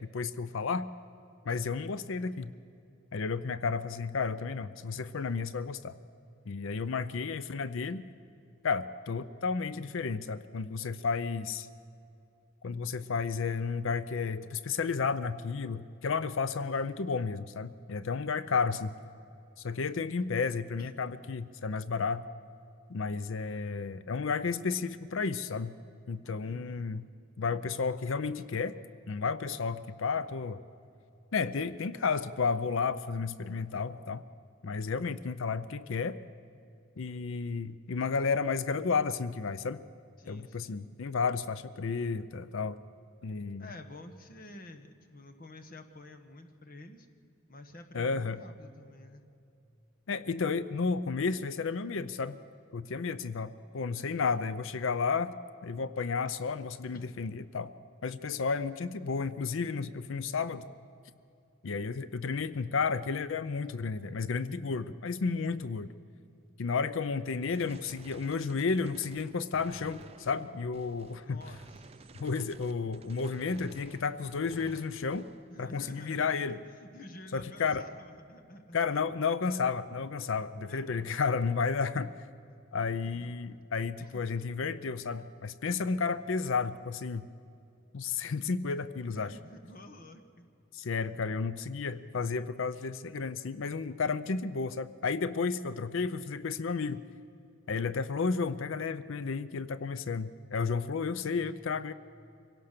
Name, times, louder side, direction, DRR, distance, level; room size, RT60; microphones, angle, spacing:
voice 1, 0.1-0.9 1.5-2.5 3.1-6.0 6.5-8.0 8.6-11.7 12.6-18.9 19.6-22.2 22.9-25.8 26.1-27.1 27.4-28.8 29.1-30.6 31.3-34.2 34.6-36.2 37.0-39.8 40.3-42.8 43.2-43.7 47.9-48.4 50.1-52.4 52.7-55.3 55.6-57.7 58.0-60.6 61.6-65.9 66.6-71.4 72.1-75.3 75.6-76.6 77.3-77.8 78.7-82.1 82.7-87.3 87.9-89.3 90.7-97.0 97.7-101.9, left 5 dB, 60° left, 15 dB, 0.5 m, -32 dB
voice 2, 26.4-26.9 40.2-40.8 43.6-47.1 47.5-49.2 56.9-57.1 71.2-72.1 75.5-78.8 80.7-80.8 83.0-83.3 84.0-84.2 89.1-90.5 101.0-101.3, left 1 dB, 40° left, 6 dB, 1.2 m, -50 dB
Gunshot gunfire, 67.5-75.5, right 3 dB, 30° right, 0.4 m, -53 dB
25.0 x 17.0 x 6.6 m, 2.6 s
head